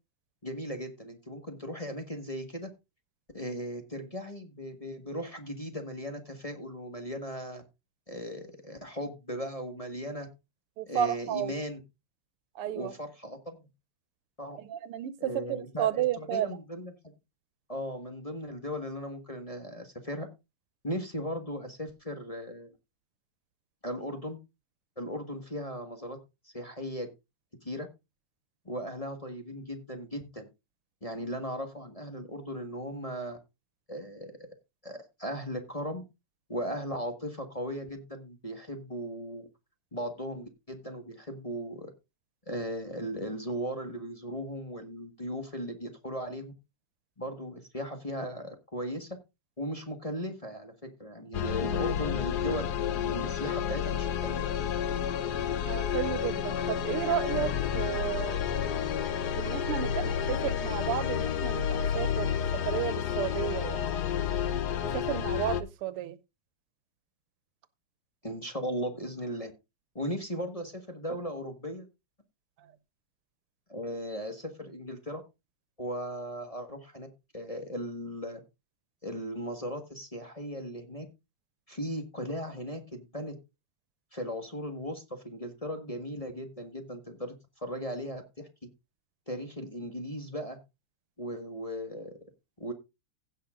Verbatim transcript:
جميلة جدا. انت ممكن تروحي اماكن زي كده، آه، ترجعي ب- ب- بروح جديدة مليانة تفاؤل ومليانة آه، حب بقى، ومليانة آه، وفرحة و... إيمان ايوه. وفرحة. اه طبعا طبعا. ايوه انا نفسي اسافر آه، السعودية فالسعودية فعلا. من ضمن الحاجات، اه من ضمن الدول اللي أنا ممكن أسافرها. نفسي برضو أسافر آه، الأردن. الأردن فيها مزارات سياحية كتيرة، وأهلها طيبين جدا جدا. يعني اللي أنا أعرفه عن أهل الأردن إن هم آه، آه، أهل كرم وأهل عاطفة قوية جدا، بيحبوا بعضهم جدا، وبيحبوا آه، ال- الزوار اللي بيزوروهم والضيوف اللي بيدخلوا عليهم. برضو السياحة فيها كويسة ومش مكلفة على فكرة. يعني هي الأردن من الدول اللي السياحة بتاعتها مش مكلفة جدا. طب حلو جدا. طب ايه رأيك في في ان احنا نبقى نتفق مع بعض ان احنا نبقى نسافر سفرية للسعودية، يعني نسافر مع بعض السعودية؟ إن شاء الله بإذن الله. ونفسي برضو أسافر دولة أوروبية، آه، أسافر إنجلترا، وأروح هناك آه، ال- المزارات السياحية اللي هناك. في قلاع هناك اتبنت في العصور الوسطى في إنجلترا، جميلة جدا جدا، تقدري تتفرجي عليها، بتحكي تاريخ الإنجليز بقى و... و...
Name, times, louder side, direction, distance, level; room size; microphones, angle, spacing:
voice 1, 0.4-2.7 3.3-7.6 8.1-10.3 10.9-11.8 12.7-13.7 14.4-14.6 15.2-17.1 17.7-20.3 20.8-22.7 23.8-24.4 25.0-26.2 26.4-27.1 27.6-27.9 28.6-30.5 31.0-33.4 33.9-34.3 34.8-36.0 36.5-39.5 39.9-41.9 42.5-46.5 47.2-49.2 49.6-52.7 53.1-54.5 68.2-69.5 69.9-71.9 73.7-75.2 75.8-77.1 77.3-78.4 79.0-81.1 81.7-83.4 84.1-88.5 89.3-90.6 91.2-92.1 92.6-92.7, equal, 20° left, 1.4 m, -37 dB
voice 2, 10.8-11.6 12.5-12.9 14.6-16.5 55.6-58.5 59.4-62.3 62.6-63.9 64.9-66.2, right 11 dB, 85° right, 1.8 m, -32 dB
sound 1, 51.3-65.6, left 8 dB, 60° left, 1.2 m, -30 dB
16.0 x 5.8 x 3.7 m
omnidirectional pair, 2.4 m